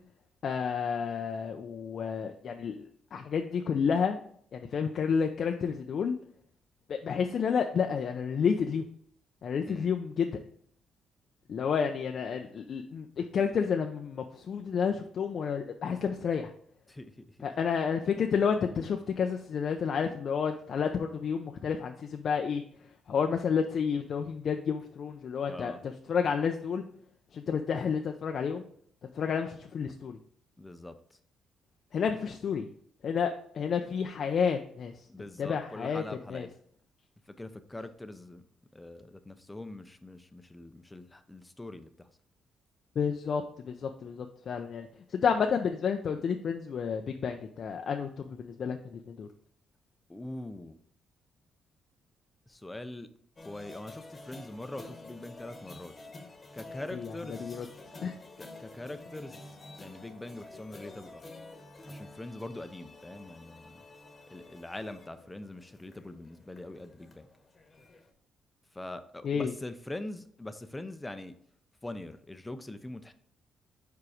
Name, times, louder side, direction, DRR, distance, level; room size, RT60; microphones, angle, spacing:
voice 1, 0.4-4.2 4.5-6.1 6.9-8.8 9.4-10.4 11.5-16.5 17.4-22.6 23.1-26.8 27.3-28.6 29.1-30.2 31.9-32.7 33.0-34.9 35.4-36.0 36.3-36.5 43.0-49.3 56.9-57.1 57.4-57.7 58.0-58.1 69.2-69.5, left 6 dB, 55° left, 4 dB, 0.5 m, -30 dB
voice 2, 16.9-17.4 25.5-25.8 30.6-31.2 35.1-36.5 37.3-38.4 38.7-42.1 50.1-50.8 52.5-53.1 53.4-55.9 56.5-57.7 58.4-61.2 61.9-63.8 64.3-67.3 68.7-71.3 71.8-73.1, left 1 dB, 15° left, 10 dB, 0.6 m, -43 dB
sound 1, 53.4-68.1, left 2 dB, 30° left, 1.1 m, -50 dB
4.9 x 4.6 x 4.9 m, 0.62 s
cardioid pair, 90°, 0 cm